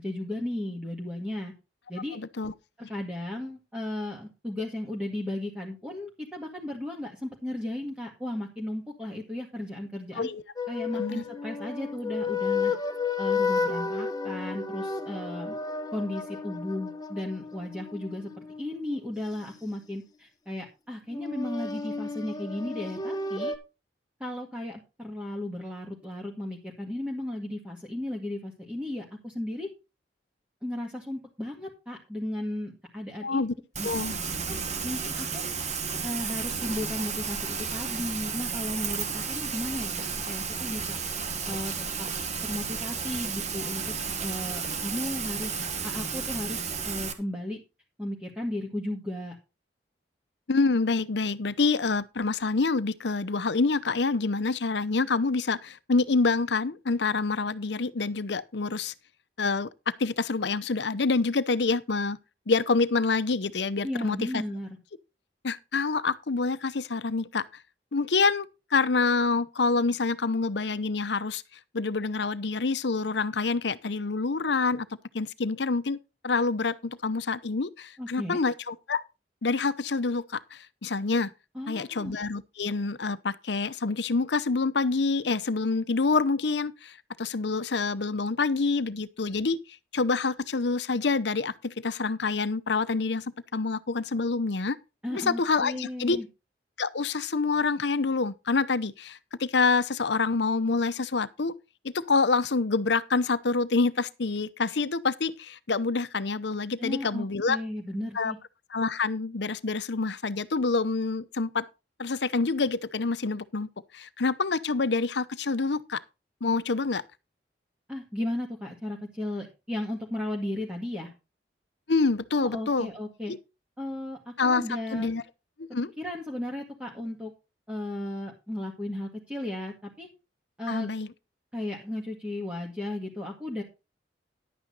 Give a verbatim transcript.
Kerja juga nih dua-duanya. Oh, Jadi betul. terkadang, eee, tugas yang udah dibagikan pun kita bahkan berdua nggak sempet ngerjain, Kak. Wah makin numpuk lah itu ya Oh, kerjaan-kerjaan, iya. kayak makin stres aja tuh udah udah, eee, rumah berantakan, terus, eee, kondisi tubuh dan wajahku juga seperti ini, udahlah aku makin kayak, "Ah, kayaknya memang lagi di fasenya kayak gini deh." Tapi kalau kayak terlalu berlarut-larut memikirkan, "Ini memang lagi di fase ini lagi di fase ini," ya aku sendiri ngerasa sumpek banget, Kak, dengan keadaan Oh, itu gitu. gitu. Mungkin aku, eee, harus timbulkan motivasi itu tadi. Nah, kalau menurut Kakaknya gimana ya, Kak, supaya kita bisa, eee, tetap termotivasi gitu untuk, eee, kamu harus a aku tuh harus, eee, kembali memikirkan diriku juga. Mmm, baik baik. Berarti, eee, permasalahannya lebih ke dua hal ini ya, Kak, ya. Gimana caranya kamu bisa menyeimbangkan antara merawat diri dan juga ngurus, eee, aktivitas rumah yang sudah ada dan juga tadi ya, me biar komitmen lagi gitu ya, biar Iya, termotivasi bener. lagi. Nah, kalau aku boleh kasih saran nih, Kak, mungkin karena kalau misalnya kamu ngebayanginnya harus bener-bener ngerawat diri seluruh rangkaian kayak tadi luluran atau pakaian skincare mungkin terlalu berat untuk kamu saat ini, kenapa Oke. nggak coba dari hal kecil dulu, Kak. Misalnya kayak coba Oh. rutin, eee, pakai sabun cuci muka sebelum pagi eh, sebelum tidur mungkin, atau sebelu sebelum bangun pagi begitu. Jadi coba hal kecil dulu saja dari aktivitas rangkaian perawatan diri yang sempat kamu lakukan sebelumnya, tapi Ah, satu hal aja. Jadi oke. nggak usah semua rangkaian dulu, karena tadi ketika seseorang mau mulai sesuatu, itu kalau langsung gebrakan satu rutinitas dikasih itu pasti nggak mudah kan ya, belum lagi tadi Ah, kamu oke, bilang, bener eee, sih. permasalahan beres-beres rumah saja tuh belum sempat terselesaikan juga gitu kan ya, masih numpuk-numpuk. Kenapa nggak coba dari hal kecil dulu, Kak? Mau coba nggak? Ah, gimana tuh, Kak, cara kecil yang untuk merawat diri tadi ya? Mmm, betul Oh, betul. oke oke. Jadi Eee, aku salah satu udah dari mhm? kepikiran sebenarnya tuh, Kak, untuk, eee, ngelakuin hal kecil ya, tapi, Ah, eee, baik. kayak ngecuci wajah gitu, aku udah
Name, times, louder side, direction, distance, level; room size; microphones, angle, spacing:
voice 1, 0.0-1.5 1.9-2.2 2.9-10.3 10.7-12.8 13.2-15.6 15.9-23.5 24.2-29.7 30.6-33.4 33.8-33.9 34.5-35.4 36.0-41.0 41.4-42.1 42.4-47.6 48.0-49.4 63.8-64.7 78.0-78.4 81.5-82.1 95.0-96.3 106.8-108.4 117.9-121.1 122.4-123.3 123.8-125.1 126.0-127.3 127.7-130.1 130.6-130.9 131.5-133.6, left 1 dB, 5° right, 1.9 m, -35 dB
voice 2, 2.1-2.5 10.2-10.4 10.9-11.2 33.2-33.5 33.8-34.1 50.5-58.9 59.4-62.2 62.5-64.4 65.4-67.4 67.9-71.4 71.7-74.9 75.1-76.0 76.2-79.0 79.4-81.3 81.7-89.6 89.9-93.2 93.5-94.8 95.1-96.2 96.8-101.5 101.8-107.6 108.1-108.3 108.7-111.6 112.0-116.0 116.4-117.0 121.9-122.9 123.3-123.4 124.4-124.6 124.9-125.2 125.6-125.9 130.7-131.1, left 4 dB, 70° left, 0.8 m, -27 dB
sound 1, 10.6-19.6 21.1-23.6, left 4 dB, 20° left, 1.1 m, -32 dB
Rain, 33.7-47.1, right 6 dB, 40° right, 1.6 m, -32 dB
11.0 x 8.9 x 4.0 m
head